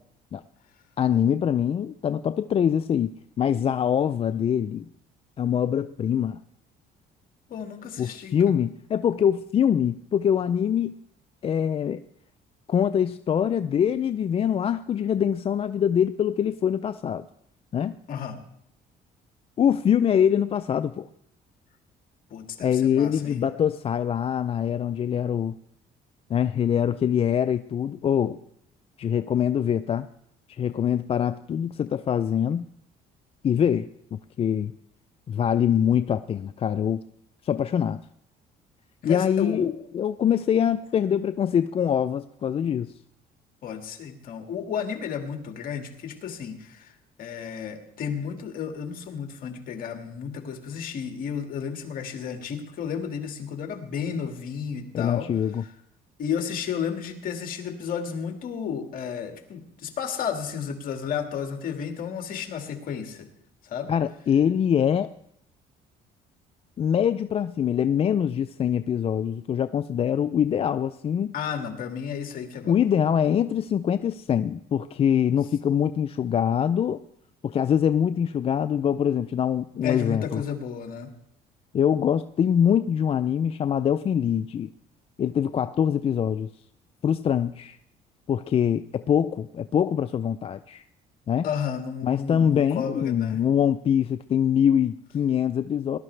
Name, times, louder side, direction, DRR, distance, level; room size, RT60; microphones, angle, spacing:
voice 1, 1.0-3.1 3.4-4.9 5.4-6.4 8.0-10.9 11.4-12.0 12.7-17.3 17.7-17.9 19.6-21.1 22.6-25.6 26.3-28.4 29.0-30.1 30.5-32.7 33.4-34.7 35.3-37.0 37.4-38.0 39.0-42.9 54.9-55.6 63.9-65.1 66.8-71.3 72.7-77.0 77.4-80.4 81.7-84.7 85.2-86.5 87.0-87.8 88.3-90.8 91.3-91.5 92.0-96.0, left 8 dB, 35° left, 12 dB, 0.4 m, -24 dB
voice 2, 7.5-8.5 18.1-18.4 22.3-23.4 39.0-39.9 43.6-55.3 55.6-55.7 56.2-63.3 63.6-63.9 71.3-72.8 79.8-81.1 91.4-93.4, left 7 dB, 55° left, 5 dB, 1.9 m, -32 dB
19.5 x 12.0 x 3.3 m, 0.71 s
cardioid pair, 110°, 17 cm